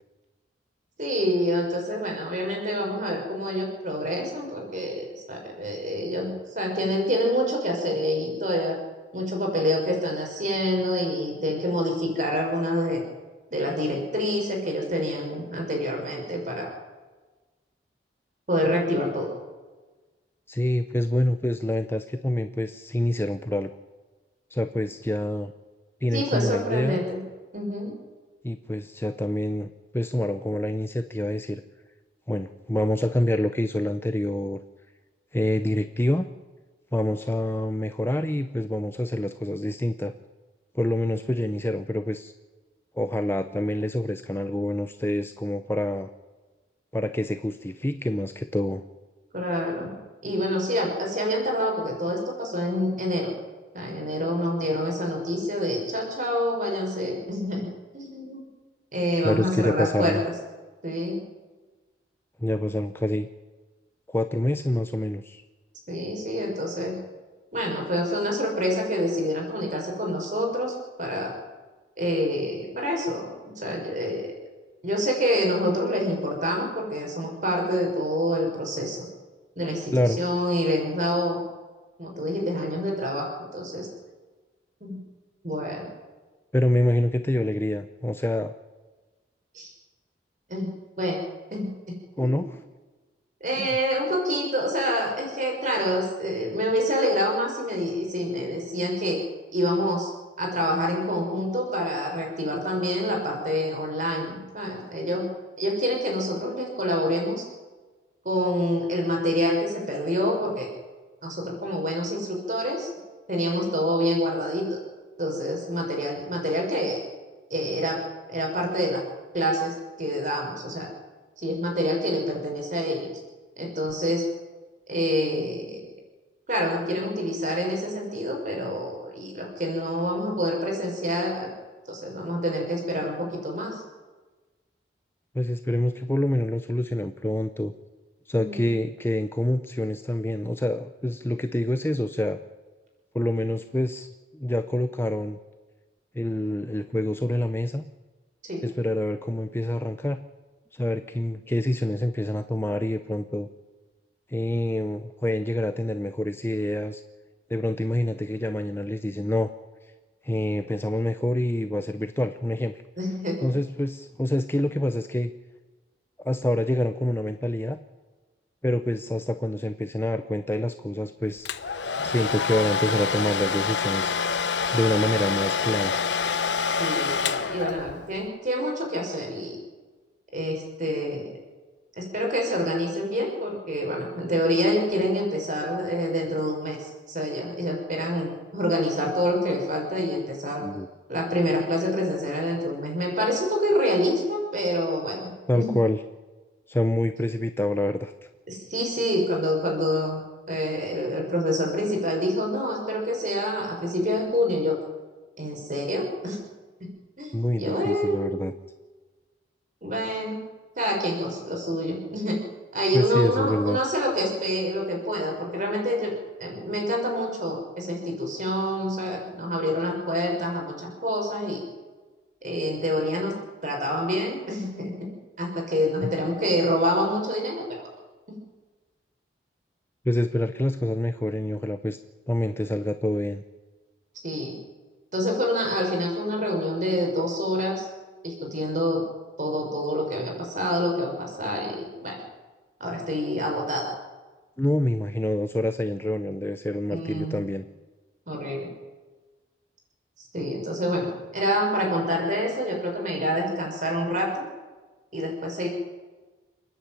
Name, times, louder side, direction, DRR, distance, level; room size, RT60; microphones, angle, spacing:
voice 1, 1.0-8.8 9.1-13.0 13.5-16.7 18.5-19.3 26.1-27.2 27.5-27.9 49.3-50.0 50.2-53.3 53.7-57.7 57.9-58.5 58.9-60.2 60.8-61.2 65.9-67.0 67.5-70.7 71.0-71.3 72.0-74.3 74.8-79.0 79.6-81.4 82.0-83.9 84.8-85.0 85.4-85.9 89.5-89.7 90.5-91.2 91.5-92.4 93.4-99.2 99.5-100.1 100.4-105.3 105.6-107.5 108.2-110.7 111.2-112.9 113.3-114.8 115.2-117.0 117.5-119.0 119.3-120.9 121.4-123.1 123.6-124.2 124.9-125.8 126.5-131.5 131.9-133.8 138.3-138.7 148.4-148.6 163.0-163.5 176.7-179.6 180.3-181.3 182.0-190.6 191.1-195.8 198.5-200.2 200.5-204.8 205.4-206.4 206.8-206.9 207.2-208.3 209.8-210.4 210.8-212.4 212.7-216.1 216.4-221.6 222.4-223.3 223.6-227.8 228.3-228.4 234.2-234.5 235.1-237.9 238.2-239.0 239.4-242.2 242.8-243.9 246.9-247.4 248.3-248.7 250.3-254.4 255.1-255.7, equal, 45° right, 1 dB, 6.1 m, -27 dB
voice 2, 20.5-23.7 24.5-25.5 26.0-27.0 28.4-29.7 29.9-31.6 32.3-34.6 35.3-36.3 36.9-40.1 40.7-42.3 42.9-46.1 46.9-48.8 59.2-60.2 62.4-63.3 64.1-65.4 79.9-80.2 86.5-88.5 92.2-92.6 93.6-93.7 135.3-137.7 138.3-142.4 143.1-144.1 144.3-145.4 146.1-147.9 148.6-150.2 150.7-153.5 154.3-157.0 157.5-159.5 160.2-162.8 163.4-165.3 166.2-167.8 168.6-171.5 172.0-174.2 174.7-175.9 190.6-190.9 195.5-196.0 196.7-198.1 207.3-208.5 212.9-213.8 226.0-226.1 230.0-232.0 232.3-233.4 244.6-247.6, left 1 dB, 15° left, 8 dB, 0.7 m, -26 dB
Domestic sounds home sounds, 171.4-178.1, left 5 dB, 85° left, 1.1 m, -26 dB
29.0 x 10.0 x 9.1 m, 1.3 s
head